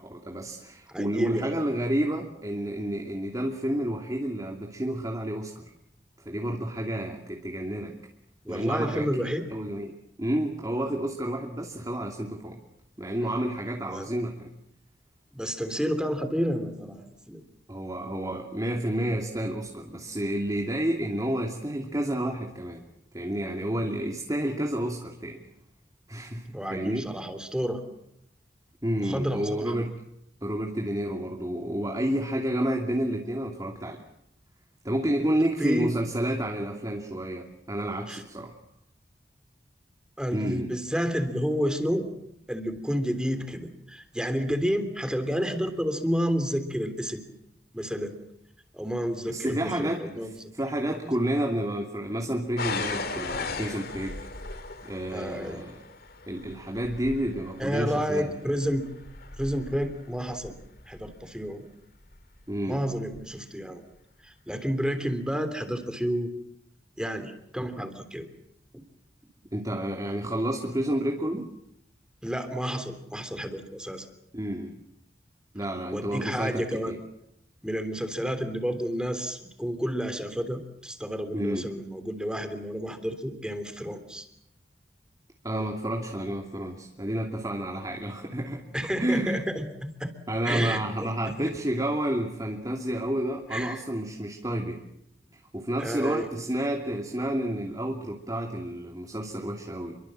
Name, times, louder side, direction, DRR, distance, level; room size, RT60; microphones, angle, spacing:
voice 1, 0.0-5.7 6.2-7.9 8.5-12.6 13.0-14.5 17.7-22.8 23.1-25.4 26.1-27.1 28.8-29.9 30.4-34.0 34.8-38.5 40.3-40.7 49.3-50.3 50.5-54.2 54.8-55.8 56.3-58.3 62.5-62.8 69.5-71.5 74.3-74.8 75.5-77.0 81.3-81.7 85.4-88.6 89.0-89.4 90.3-94.8 95.5-100.0, right 1 dB, 20° right, 2 dB, 2.7 m, -30 dB
voice 2, 0.9-1.6 8.4-9.5 13.9-14.1 15.3-17.4 26.5-27.8 29.0-29.7 35.6-35.9 38.1-38.2 40.2-42.1 42.5-47.2 47.7-48.1 48.7-50.4 55.1-55.6 57.6-58.9 59.4-60.6 60.9-61.7 62.7-63.8 64.2-66.3 67.0-68.3 68.7-68.8 72.2-74.1 75.9-76.9 77.6-84.3 88.7-90.1 90.4-91.3 93.5-93.8 95.8-96.3, equal, 5° right, 8 dB, 3.2 m, -30 dB
sound 1, 52.6-61.4 62.1-62.5 63.1-63.2, left 4 dB, 60° left, 2.4 m, -38 dB
29.5 x 23.5 x 7.6 m, 0.77 s
head